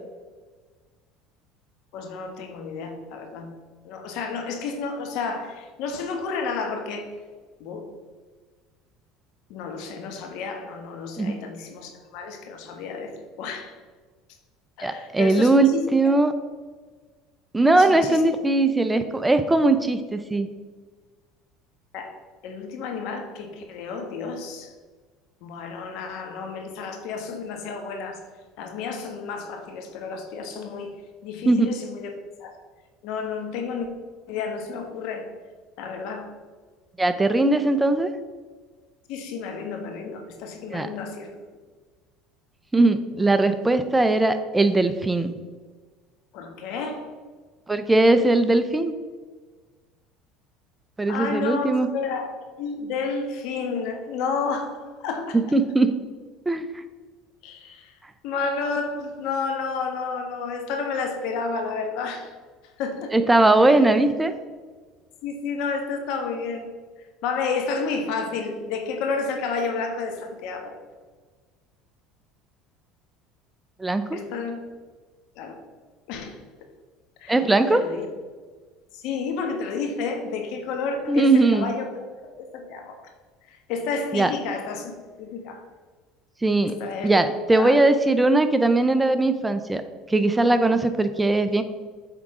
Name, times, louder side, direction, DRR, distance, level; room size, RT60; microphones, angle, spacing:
voice 1, 1.9-3.5 3.8-7.1 7.6-7.9 9.5-13.1 13.4-13.8 14.8-15.9 17.7-18.2 21.9-22.2 22.4-24.7 25.4-28.2 28.6-30.9 31.2-32.1 32.4-32.5 33.0-33.9 34.3-35.3 35.8-36.3 39.1-41.3 46.3-47.1 51.1-52.3 52.6-55.4 57.4-57.9 58.2-62.3 62.8-63.1 63.6-63.8 65.2-66.7 67.2-70.7 74.1-74.6 75.4-75.6 76.1-76.4 77.2-77.3 77.7-78.0 78.9-83.0 83.5-84.9 85.2-85.6 86.8-87.1 87.5-87.8, left 4 dB, 70° left, 4 dB, 1.2 m, -31 dB
voice 2, 14.8-16.3 17.5-20.5 31.5-31.7 37.0-38.1 40.7-40.9 42.7-45.3 47.7-48.9 51.0-51.9 55.3-56.0 56.5-56.8 63.1-64.3 73.8-74.0 77.3-77.8 81.1-81.7 84.1-84.3 86.4-86.8 87.0-89.8 90.1-91.6, right 2 dB, 10° right, 10 dB, 0.5 m, -20 dB
8.3 x 3.6 x 4.8 m, 1.4 s
supercardioid pair, 100°, 0 cm